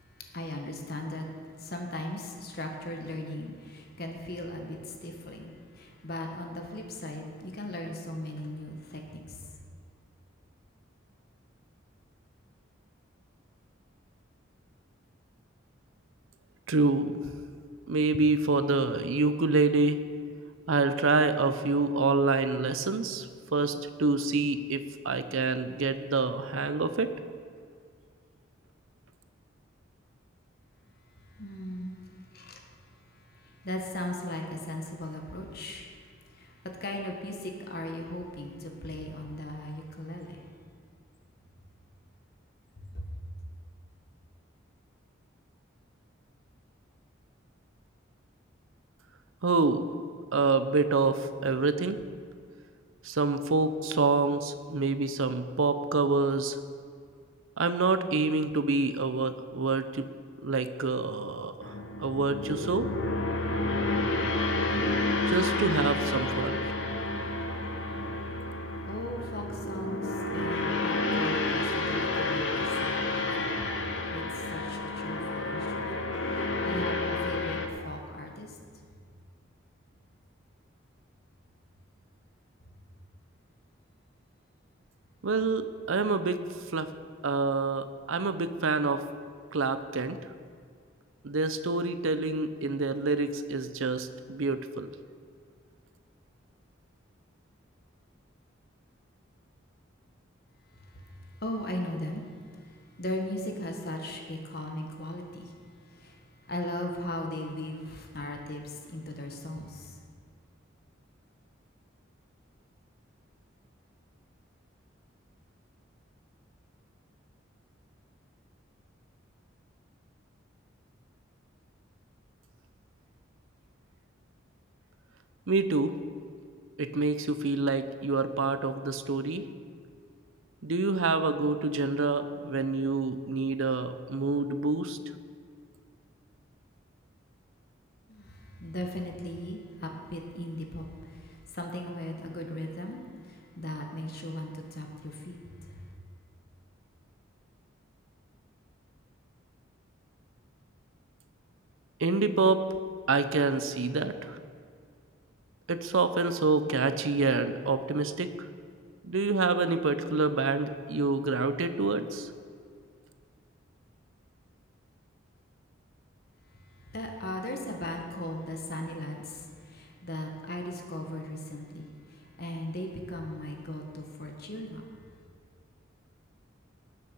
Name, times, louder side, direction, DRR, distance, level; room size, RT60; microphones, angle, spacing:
voice 1, 0.2-9.5 31.2-40.5 42.8-43.1 67.2-67.8 68.8-78.8 100.7-105.5 105.8-110.0 138.1-145.8 166.6-174.8, left 1 dB, 50° left, 3 dB, 1.5 m, -38 dB
voice 2, 16.7-17.2 17.9-20.0 20.7-27.1 49.4-49.8 50.3-52.0 53.0-56.6 57.6-60.0 60.4-62.9 65.2-66.6 85.2-86.4 86.7-86.9 87.2-89.0 89.5-90.2 91.2-94.9 125.5-126.0 126.8-129.5 130.6-135.0 152.0-152.7 153.1-154.4 155.7-158.3 159.0-162.3, right 3 dB, 85° right, 11 dB, 0.7 m, -27 dB
sound 1, 61.6-77.7, left 2 dB, 70° left, 1.2 m, -30 dB
19.0 x 6.7 x 5.5 m, 2.1 s
head